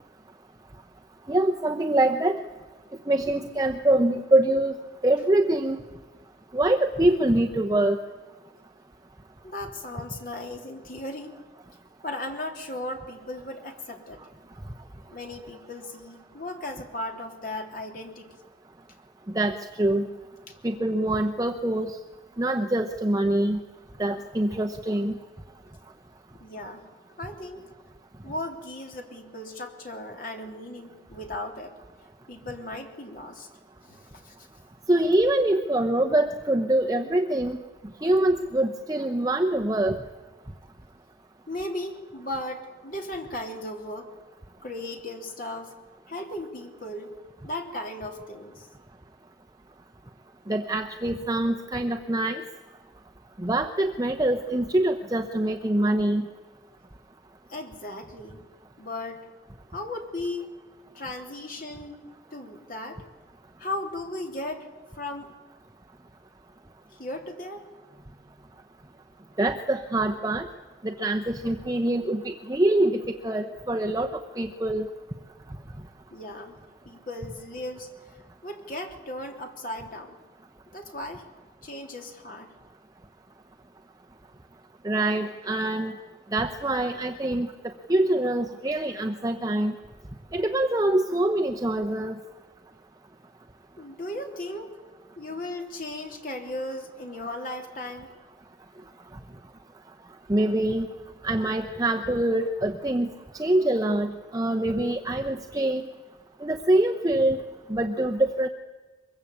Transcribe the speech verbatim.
Yeah, something like that. If machines can pro- produce everything, why do people need to work? That sounds nice in theory, but I'm not sure people would accept it. Many people see work as a part of their identity. That's true. People want purpose, not just money. That's interesting. Yeah, I think work gives a people structure and a meaning. Without it, people might be lost. So even if uh, robots could do everything, humans would still want to work. Maybe, but different kinds of work, creative stuff, helping people, that kind of things. That actually sounds kind of nice. Work that matters instead of just making money. Exactly. But how would we transition to that? How do we get from here to there? That's the hard part. The transition period would be really difficult for a lot of people. Yeah, people's lives would get turned upside down. That's why change is hard. Right, and that's why I think the future is really uncertain. It depends on so many choices. Do you think you will change careers in your lifetime? Maybe I might have to uh, things change a lot, or maybe I will stay in the same field but do different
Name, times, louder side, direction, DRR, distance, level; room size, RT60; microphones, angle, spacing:
voice 1, 1.3-2.4 3.1-4.8 5.0-5.8 6.5-8.0 19.3-20.1 20.6-22.0 22.4-23.6 24.0-25.1 34.9-37.6 38.0-40.0 50.5-52.4 53.4-56.2 69.4-70.5 70.8-74.1 74.4-74.9 84.8-85.9 86.3-87.5 87.9-89.7 90.3-92.1 100.3-100.9 101.2-103.1 103.4-105.8 106.4-107.4 107.7-108.5, right 1 dB, 20° right, 3 dB, 0.8 m, -24 dB
voice 2, 9.4-11.4 12.0-14.2 15.1-18.4 20.5-20.6 26.4-26.8 27.2-27.7 28.2-31.7 32.3-33.5 33.8-34.5 41.5-44.1 44.6-45.7 46.1-47.2 47.4-48.7 57.5-58.4 58.8-59.2 59.7-60.5 61.0-62.0 62.3-63.0 63.6-64.7 65.0-65.3 67.0-67.7 76.1-76.6 76.9-77.9 78.4-80.2 80.7-81.3 81.6-82.5 93.8-94.7 95.2-98.1, left 1 dB, 50° left, 3 dB, 3.5 m, -36 dB
23.0 x 23.0 x 8.6 m, 1.4 s
head